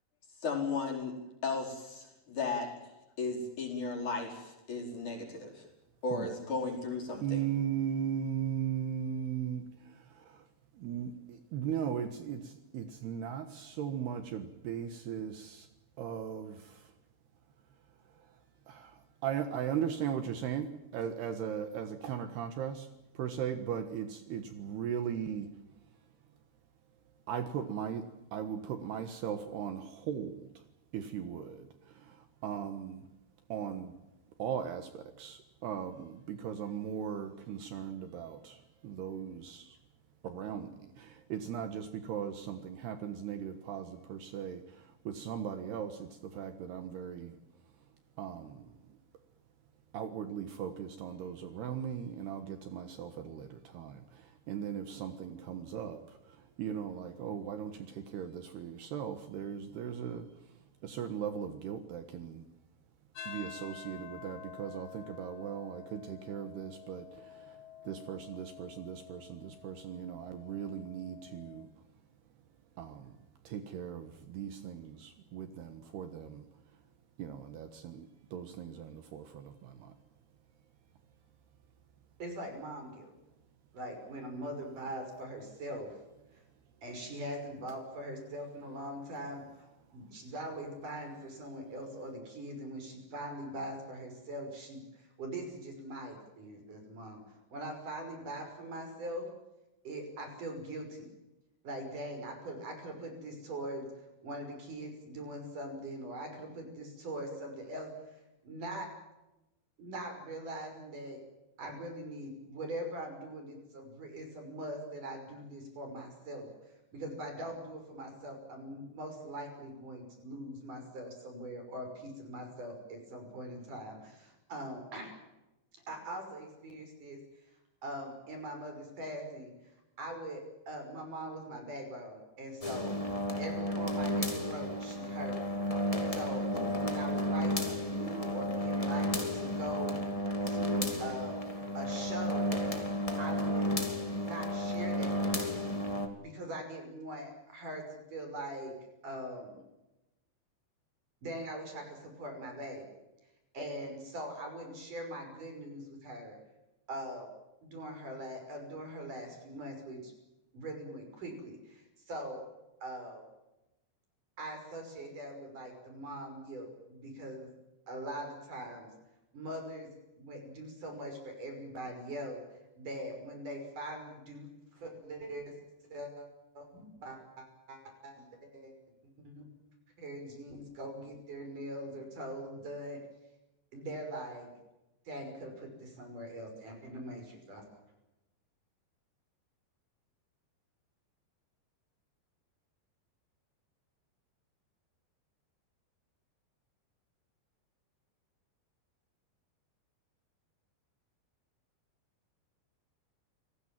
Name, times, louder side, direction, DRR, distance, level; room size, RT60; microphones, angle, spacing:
voice 1, 0.4-2.9 3.2-5.7 6.0-7.5, left 4 dB, 45° left, 0 dB, 6.1 m, -35 dB
voice 2, 7.2-10.5 10.7-15.7 16.0-16.9 18.3-18.4 18.7-22.9 23.1-25.5 27.3-30.6 30.9-33.0 33.5-33.9 34.4-39.8 40.2-47.4 48.2-48.8 49.9-60.5 60.8-62.5 63.3-67.6 67.8-71.7 72.8-73.2 73.4-76.5 77.2-79.9, right 8 dB, 70° right, 9 dB, 3.3 m, -38 dB
sound 1, 63.1-71.6, left 10 dB, 75° left, 4.8 m, -50 dB
voice 3, 82.2-83.1 83.7-86.0 86.8-89.7 89.9-97.2 97.5-99.3 99.8-101.1 101.6-103.9 104.2-108.9 109.8-111.2 111.6-116.5 116.9-125.1 125.7-127.2 127.8-129.5 130.0-133.0 133.4-140.0 140.4-142.5 143.2-143.7 144.1-145.5 146.2-147.8 148.1-148.7 149.0-149.6 151.2-153.0 153.5-156.4 156.9-157.3 157.6-160.1 160.5-162.4 162.8-163.2 164.4-167.5 167.9-168.9 169.3-169.9 170.2-172.4 172.8-175.5 175.9-176.3 176.6-178.7 179.0-179.5 180.0-183.0 183.7-184.5 185.1-187.6, right 1 dB, 45° right, 5 dB, 7.2 m, -42 dB
sound 2, 132.6-146.1, equal, 15° left, 1.5 m, -33 dB
29.5 x 18.5 x 7.6 m, 0.96 s
omnidirectional pair, 5.1 m